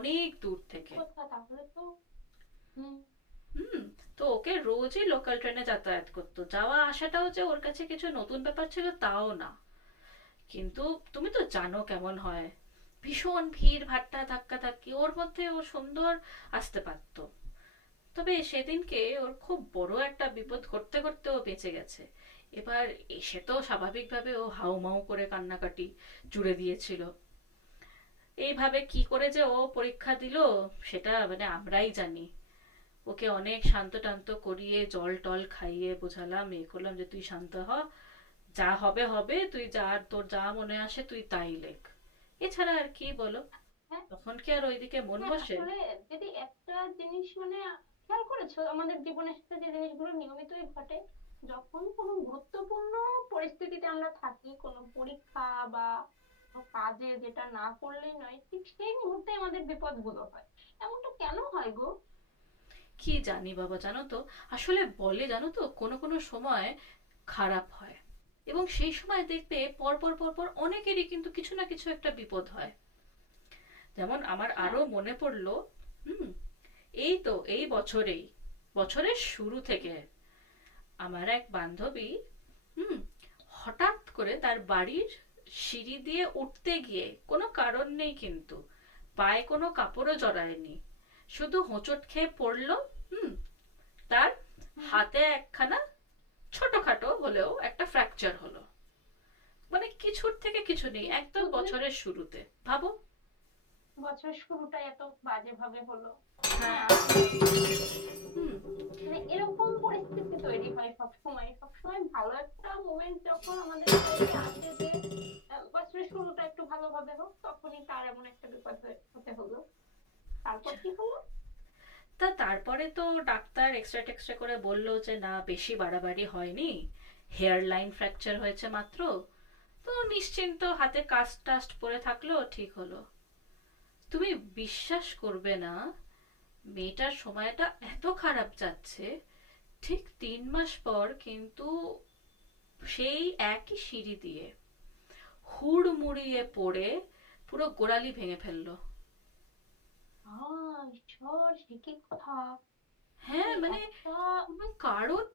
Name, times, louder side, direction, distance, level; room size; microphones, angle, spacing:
voice 1, 0.0-1.0 3.5-3.9 4.2-9.6 10.0-12.5 13.0-17.3 18.1-27.1 27.9-28.0 28.4-32.3 33.1-38.2 38.5-41.7 42.4-43.4 44.3-45.7 62.7-66.9 67.3-68.0 68.5-72.7 73.5-75.6 76.0-76.3 76.9-78.3 78.7-80.0 81.0-82.2 82.8-83.0 83.5-90.8 91.3-93.4 94.1-94.4 94.8-95.9 96.5-98.7 99.7-102.9 106.5-106.8 108.3-108.6 109.0-109.2 120.7-120.8 121.9-129.2 129.8-133.1 134.1-135.9 136.6-139.2 139.8-142.0 142.8-144.5 145.1-148.8 153.2-154.0 154.6-155.2, left 1 dB, 80° left, 0.8 m, -33 dB
voice 2, 1.0-1.9 2.8-3.0 20.4-20.6 43.9-44.0 45.2-47.8 48.1-51.0 51.4-56.0 56.7-58.4 58.8-61.9 74.6-74.8 84.3-84.4 90.1-90.2 94.8-95.0 101.0-101.1 101.4-101.7 104.0-106.2 106.6-107.4 109.0-110.0 110.3-111.5 111.8-115.0 115.5-118.9 119.3-119.6 120.4-121.2 146.3-146.5 150.2-152.6 153.4-153.8 154.0-154.5, left 4 dB, 65° left, 1.1 m, -37 dB
Shatter, 106.4-110.8 113.4-113.6 113.9-115.4 116.1-116.3, left 1 dB, 20° left, 0.6 m, -31 dB
3.1 x 2.1 x 2.5 m
head